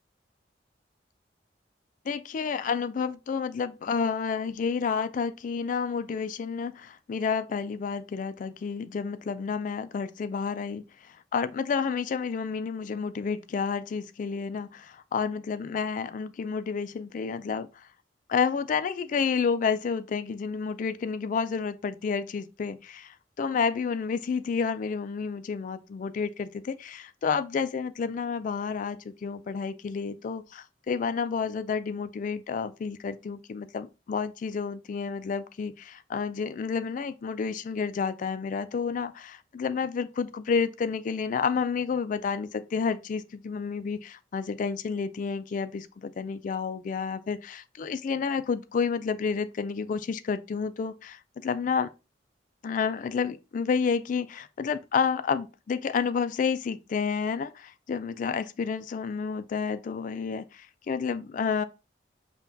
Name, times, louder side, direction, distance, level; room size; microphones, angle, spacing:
voice 1, 2.1-17.9 18.3-51.9 52.6-61.6, left 5 dB, 45° left, 0.3 m, -30 dB
5.6 x 2.2 x 2.7 m
head